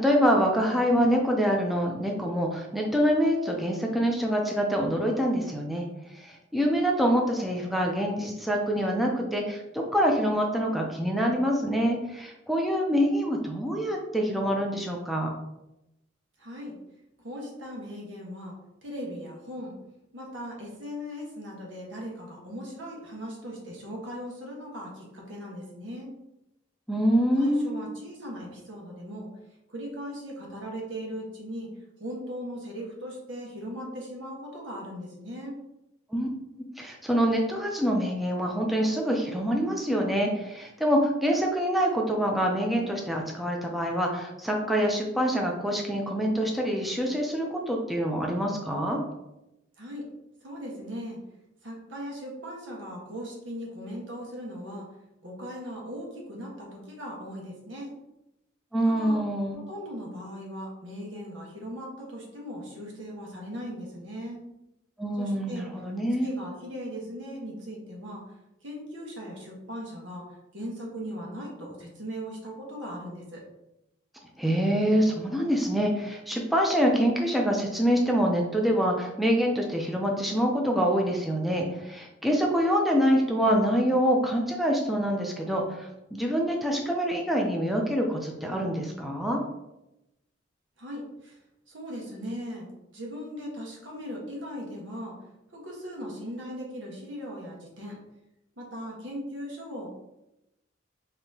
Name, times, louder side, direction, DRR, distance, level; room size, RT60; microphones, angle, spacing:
voice 1, 0.0-5.8 6.1-15.3 26.9-27.8 36.1-36.3 36.8-49.0 58.7-59.6 65.0-66.3 74.4-89.4, equal, ahead, 0 dB, 0.5 m, -25 dB
voice 2, 16.4-16.8 17.2-19.7 20.1-26.1 27.4-29.3 29.7-31.7 32.0-35.5 49.8-50.1 50.4-51.2 51.6-54.9 55.2-57.9 58.8-59.2 59.5-64.4 65.2-65.7 66.2-68.2 68.6-73.4 90.8-91.4 91.7-95.2 95.5-98.0 98.6-99.9, equal, 85° right, -2 dB, 1.3 m, -38 dB
5.4 x 2.9 x 2.8 m, 0.90 s
head